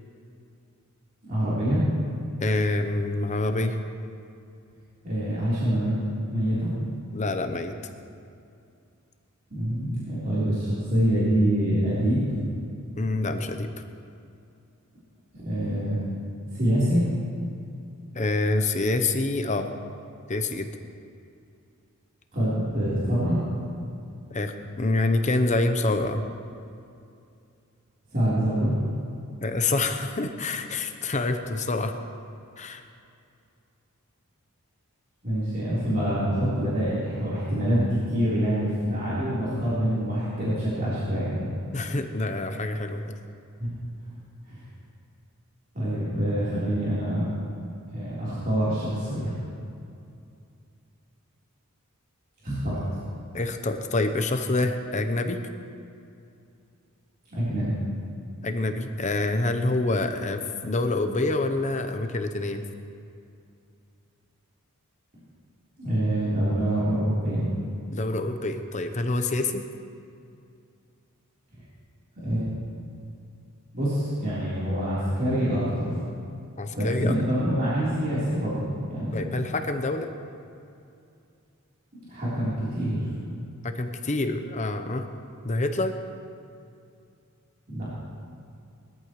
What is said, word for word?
عربية. آم، عربية. آه، عايشة ولا ميتة؟ لا لا، ميت. مم، طيب الشخصية دي أديب؟ مم، لا مش أديب. آه، سياسي؟ آه سياسي، اه سياسي جدا. قد ثورة؟ آه يعني كان زعيم ثورة. سعد زغلول؟ آه صح. عرفت بسرعة. ماشي، أصل ب- بحط بدائل أو احتمالات كتير يعني في عقلي وبختار منهم واحد كده بشكل عشوائي يعني. لا، حاجة حلوة. طيب آه، خليني أنا آه، أختار شخصية. اخترت. اخترت. طيب الشخص ده أجنبي؟ أجنبي. أجنبي. آه هل هو آه في دولة أوروبية ولا أمريكا اللاتينية؟ آه، دولة أوروبية. دولة أوروبية. طيب هل هو سياسي؟ آه، بص يعني هو عسكري أكتر، بس عسكري أكتر. نقدر نقول عليه سياسي برضه يعني. طيب هل حكم دولة؟ حكم كتير. حكم كتير. اه اه ده هتلر؟ لا.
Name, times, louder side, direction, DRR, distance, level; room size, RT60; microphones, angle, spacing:
voice 1, 1.3-1.8 5.0-6.0 6.3-6.7 9.5-12.2 15.4-16.0 16.5-17.0 22.3-23.4 28.1-28.7 35.2-41.5 43.6-43.7 44.5-44.6 45.7-47.3 47.9-49.3 52.4-52.8 57.3-57.8 65.8-67.5 72.2-72.5 73.7-75.9 76.7-79.3 82.0-83.1 87.7-87.9, right 1 dB, 45° right, -11 dB, 3.9 m, -25 dB
voice 2, 2.4-3.8 7.1-7.7 13.0-13.7 18.1-19.7 20.3-20.7 24.3-26.2 29.4-31.9 32.6-32.8 41.7-43.1 53.3-55.4 58.4-62.6 67.9-69.6 76.6-77.1 79.1-80.1 83.6-85.1 85.4-86.0, left 2 dB, 35° left, 6 dB, 0.8 m, -26 dB
21.5 x 13.5 x 3.2 m, 2.5 s
head